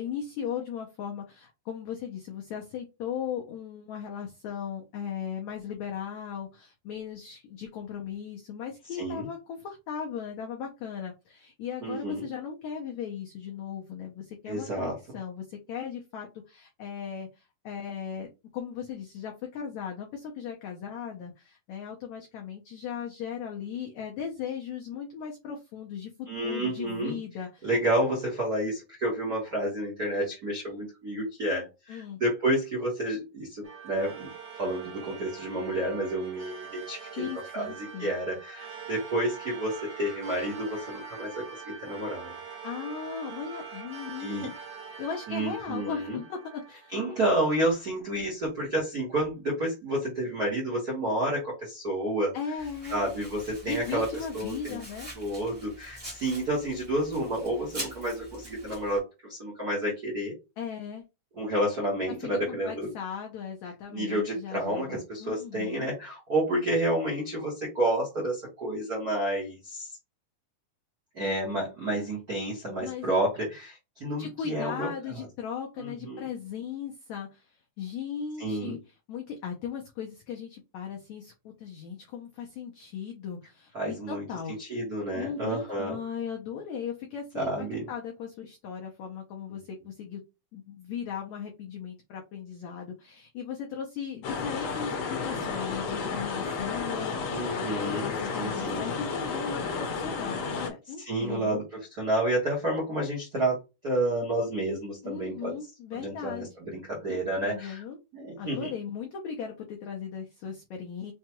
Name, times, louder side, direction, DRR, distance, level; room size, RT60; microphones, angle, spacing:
voice 1, 0.0-27.7 31.9-32.2 37.2-38.1 42.6-46.9 52.3-53.1 53.6-55.1 60.6-61.0 62.5-64.9 65.2-65.9 72.8-73.2 74.2-78.8 79.1-84.6 85.1-87.5 87.9-90.2 90.5-101.6 105.0-106.5 107.1-108.0 108.4-111.1, left 7 dB, 85° left, 1 dB, 1.6 m, -37 dB
voice 2, 9.0-9.3 11.8-12.2 14.5-15.0 26.3-27.2 27.6-34.3 34.6-37.3 37.5-42.3 44.2-44.5 45.3-46.2 46.9-52.3 52.9-54.8 55.2-60.3 61.4-62.9 63.9-69.9 71.1-74.9 75.8-76.2 78.4-78.8 83.7-84.2 84.6-86.0 87.3-87.9 97.3-98.8 101.0-103.6 103.8-105.5 105.9-107.8 108.1-108.7, right 1 dB, 75° right, -5 dB, 0.8 m, -30 dB
sound 1, 33.6-47.4, right 6 dB, 50° right, 1.2 m, -43 dB
Domestic sounds home sounds, 52.6-59.0, right 1 dB, 25° right, 0.7 m, -44 dB
sound 2, 94.2-100.7, left 4 dB, 70° left, 1.6 m, -32 dB
5.7 x 2.2 x 2.9 m, 0.26 s
omnidirectional pair, 4.2 m